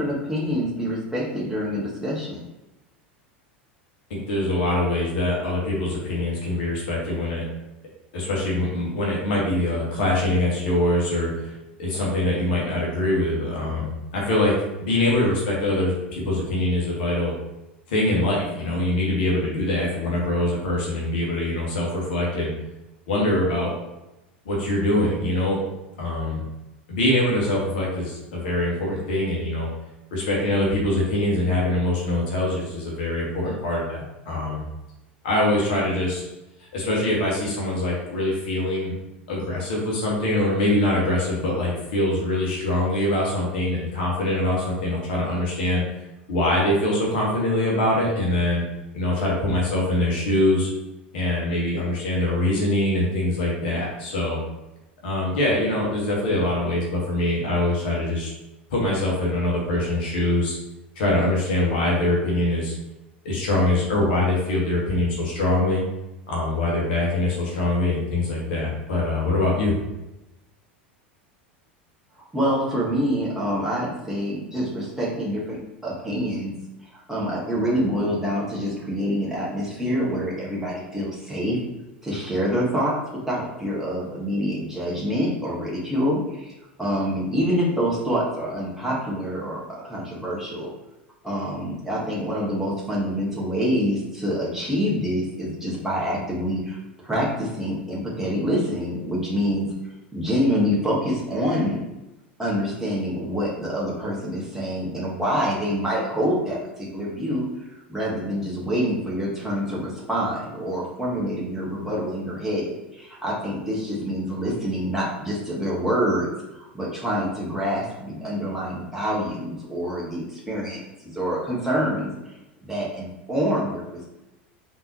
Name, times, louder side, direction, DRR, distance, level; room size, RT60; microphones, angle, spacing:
voice 1, 0.0-2.4 72.3-76.5 77.1-81.6 82.0-83.0 83.2-86.5 86.8-90.7 91.2-99.7 100.1-101.8 102.4-107.4 107.7-116.3 116.5-122.1 122.6-124.1, equal, 5° right, -5 dB, 1.4 m, -26 dB
voice 2, 4.1-7.4 8.1-11.5 11.8-14.5 14.8-17.3 17.9-22.5 23.1-23.7 24.4-25.6 26.0-26.4 26.9-29.7 30.1-34.6 35.2-36.2 36.7-38.9 39.3-45.8 46.3-48.6 48.9-50.7 51.1-54.4 55.0-58.3 58.7-60.5 60.9-62.7 63.2-65.8 66.3-69.7, left 1 dB, 60° left, -4 dB, 1.2 m, -23 dB
3.7 x 3.6 x 3.0 m, 0.98 s
figure-of-eight pair, 80°, 6 cm